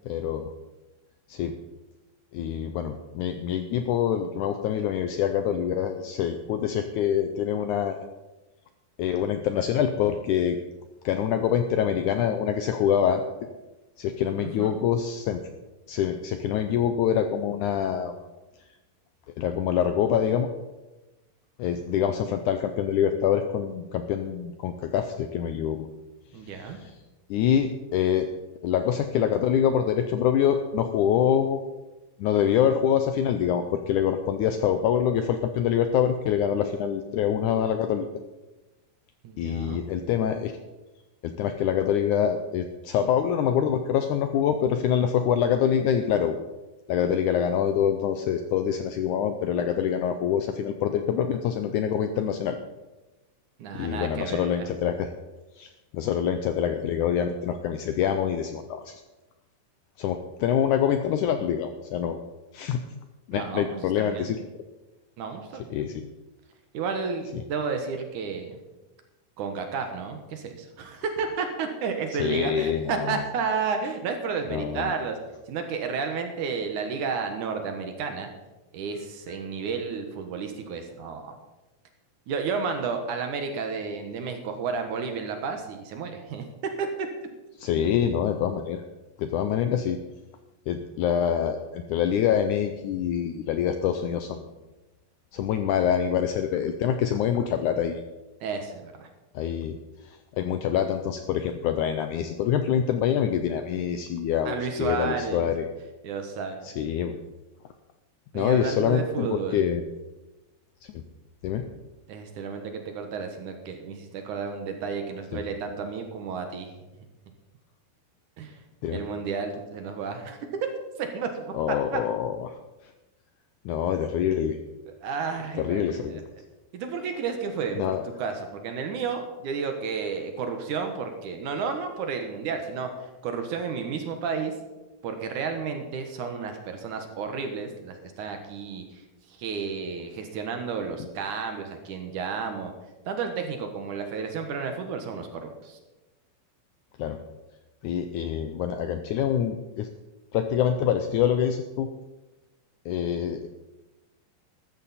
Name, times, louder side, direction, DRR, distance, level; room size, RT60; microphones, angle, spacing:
voice 1, 0.0-0.5 1.3-1.5 2.3-8.0 9.0-10.6 11.0-13.2 14.0-15.4 15.9-18.1 19.4-20.5 21.6-25.9 26.5-26.9 27.3-28.3 28.6-31.6 32.2-38.1 39.4-40.6 41.2-46.4 46.9-52.6 53.7-55.1 55.6-59.0 60.0-62.2 62.5-62.8 63.3-64.4 65.7-66.0 72.2-73.2 74.5-74.9 87.6-88.8 89.2-90.0 90.7-94.4 95.3-98.0 99.3-99.8 100.0-105.6 106.6-107.2 108.3-109.8 110.9-111.0 111.4-111.7 115.3-115.4 118.8-119.0 121.5-122.6 123.6-124.6 125.5-126.2 127.8-128.0 147.0-147.2 147.8-149.9 150.3-151.9 152.8-153.5, left 9 dB, 80° left, 7 dB, 1.8 m, -25 dB
voice 2, 14.4-14.8 26.3-26.8 39.2-39.8 53.6-54.7 63.3-64.3 65.2-65.9 66.7-68.6 69.4-75.2 75.5-78.3 78.7-81.4 82.3-86.4 86.8-87.1 98.4-99.1 104.5-105.5 106.0-106.7 108.3-109.7 112.1-116.8 118.4-118.6 118.9-120.4 121.0-122.0 125.0-126.4 126.7-134.5 135.0-142.7 143.1-145.8, right 5 dB, 65° right, 5 dB, 2.4 m, -32 dB
14.0 x 13.0 x 4.2 m, 1.1 s
omnidirectional pair, 4.2 m